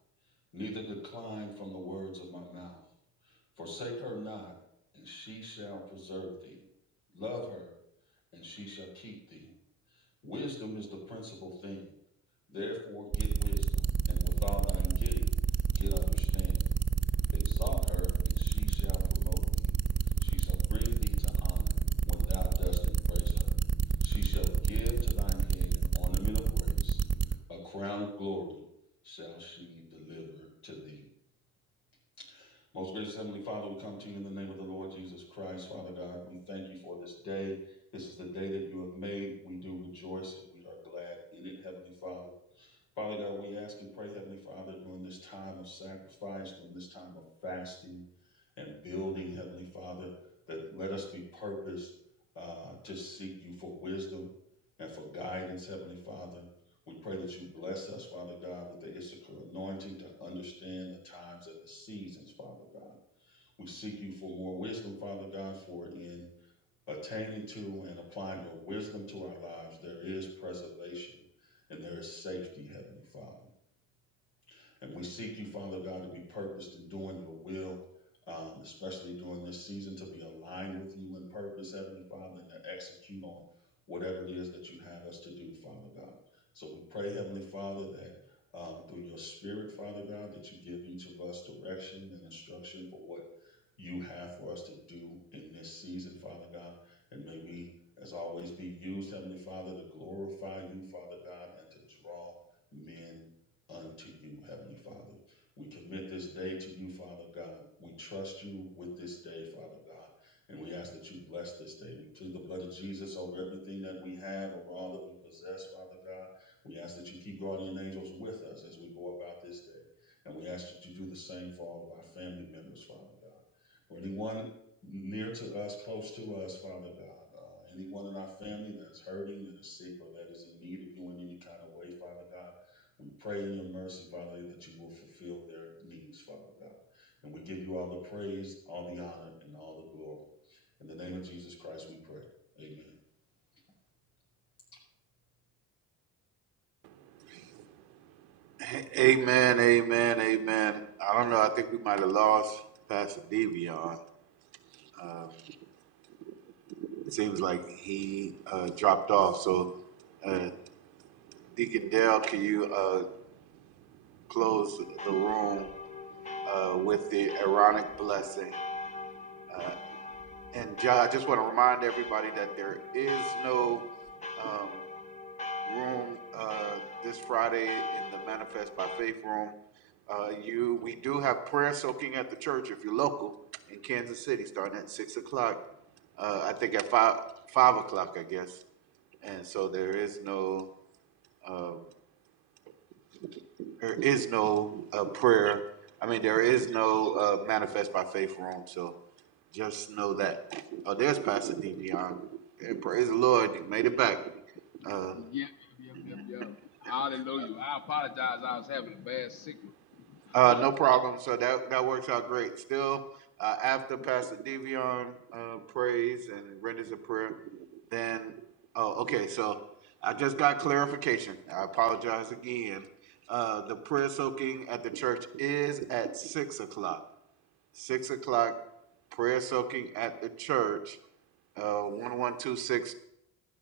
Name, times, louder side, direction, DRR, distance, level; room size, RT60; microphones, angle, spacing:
voice 1, 0.5-2.8 3.2-4.5 4.9-6.7 7.1-7.7 8.3-9.5 9.9-11.9 12.5-15.3 15.7-16.7 17.3-19.7 20.2-21.8 22.0-23.5 24.0-27.0 27.3-28.6 29.0-31.1 32.2-48.0 48.3-50.1 50.5-51.9 52.3-54.3 54.8-56.5 56.9-62.9 63.2-66.5 66.9-73.4 74.5-77.8 78.3-83.4 83.9-86.1 86.5-88.1 88.5-97.7 98.0-102.3 102.7-103.3 103.7-124.4 124.8-142.2 142.5-142.9, left 1 dB, 80° left, -2 dB, 4.5 m, -42 dB
sound 1, 13.1-27.4, right 6 dB, 30° right, 0.9 m, -28 dB
voice 2, 147.2-147.7 148.6-152.6 152.9-154.0 154.9-155.6 156.3-156.4 156.8-159.7 160.2-160.6 161.5-163.1 164.3-165.7 166.4-168.5 169.5-169.8 170.5-173.8 174.4-174.8 175.7-179.5 180.1-183.3 183.7-185.6 186.2-187.2 187.5-188.6 189.2-190.7 191.4-191.8 193.2-195.6 196.0-198.9 199.5-202.2 202.6-204.3 204.8-205.2 205.9-206.2 207.4-207.5 210.3-213.0 213.4-218.3 218.7-219.6 220.0-222.9 223.3-227.0 227.8-228.5 229.1-231.0 231.6-232.9, right 12 dB, 85° right, 9 dB, 0.9 m, -29 dB
sound 2, 164.8-179.0, left 2 dB, 20° left, 0.7 m, -40 dB
voice 3, 204.9-206.6 206.8-209.7 210.1-210.6, left 8 dB, 50° left, 14 dB, 0.5 m, -36 dB
14.0 x 5.8 x 7.4 m, 0.77 s
supercardioid pair, 55°, 39 cm